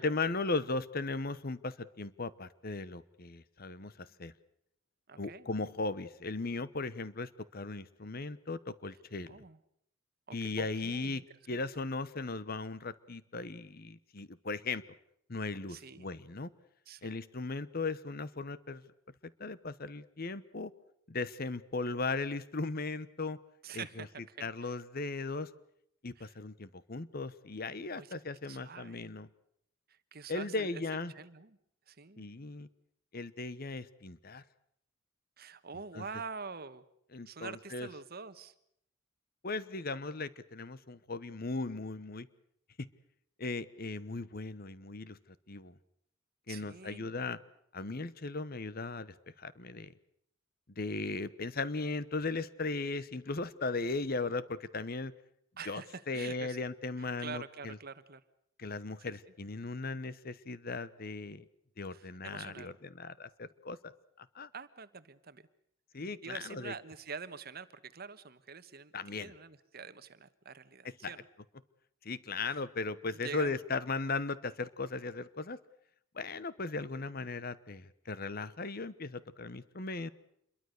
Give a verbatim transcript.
De mano, los dos tenemos un pasatiempo aparte de lo que sabemos hacer, u Okey. como hobbies. El mío, por ejemplo, es tocar un instrumento, toco el cello. Oh, okey, Y okey, ahí, quieras o interesante. no, se nos va un ratito ahí, si, por ejemplo, no hay luz. Sí, Bueno, el sí. instrumento es una forma per perfecta de pasar el tiempo, desempolvar el instrumento, Okey. ejercitar los dedos y pasar un tiempo juntos, y ahí hasta Oye, se hace qué más suave. ameno. Qué suave El es de el es el ella chelo, ¿eh? Sí. sí, el de ella es pintar. ¡Oh, Entonces guau! Son artistas entonces los dos. pues, digámosle que tenemos un hobby muy, muy, muy, eh eh, muy bueno y muy ilustrativo, que nos Sí. ayuda a mí el chelo me ayuda a despejarme de de pensamientos, del estrés, incluso hasta de ella, ¿verdad? Porque también yo sé de Es antemano claro, que claro, el claro, claro. que las Sí, mujeres sí. tienen una necesidad de de ordenar y Emocional. ordenar, hacer cosas. Ajá. Ah, pues, también, también. Sí, Iba a decir claro, de una hecho. necesidad emocional, porque claro, son mujeres, tienen tienen También. una necesidad emocional, la realidad, ¿sí o no? Exacto. Sí, claro, pero, pues, eso de Llegan estar mandándote a hacer cosas y hacer cosas, bueno, pues, de alguna manera te te relaja, y yo empiezo a tocar mi instrumento.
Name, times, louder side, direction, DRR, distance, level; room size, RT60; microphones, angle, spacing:
voice 1, 0.0-4.3 5.2-9.4 10.3-11.2 11.5-14.8 15.3-16.5 17.0-18.8 19.2-20.7 21.1-23.4 23.7-24.1 24.4-25.5 26.0-29.3 30.3-31.1 32.2-32.7 33.1-34.4 35.9-36.0 37.1-37.9 39.4-42.3 42.8-42.9 43.4-45.2 45.5-45.7 46.5-47.4 47.7-49.9 50.8-55.1 55.7-55.8 56.1-57.8 58.6-61.4 61.8-63.9 64.2-64.5 65.9-66.7 68.9-69.3 71.0-71.1 72.0-75.6 76.1-80.1, left 3 dB, 50° left, 16 dB, 1.1 m, -37 dB
voice 2, 5.1-5.5 9.3-9.6 10.3-11.2 11.5-11.6 15.7-16.1 16.9-17.1 23.6-24.7 26.2-26.3 27.9-28.2 28.5-29.2 29.9-30.8 31.1-31.6 31.9-32.3 35.4-36.8 37.3-38.5 46.5-47.1 55.6-56.6 57.0-58.2 61.9-62.7 64.5-65.5 66.0-71.3 72.5-72.6 73.1-73.6, right 5 dB, 50° right, 13 dB, 1.3 m, -46 dB
27.5 x 22.5 x 6.6 m, 0.72 s
head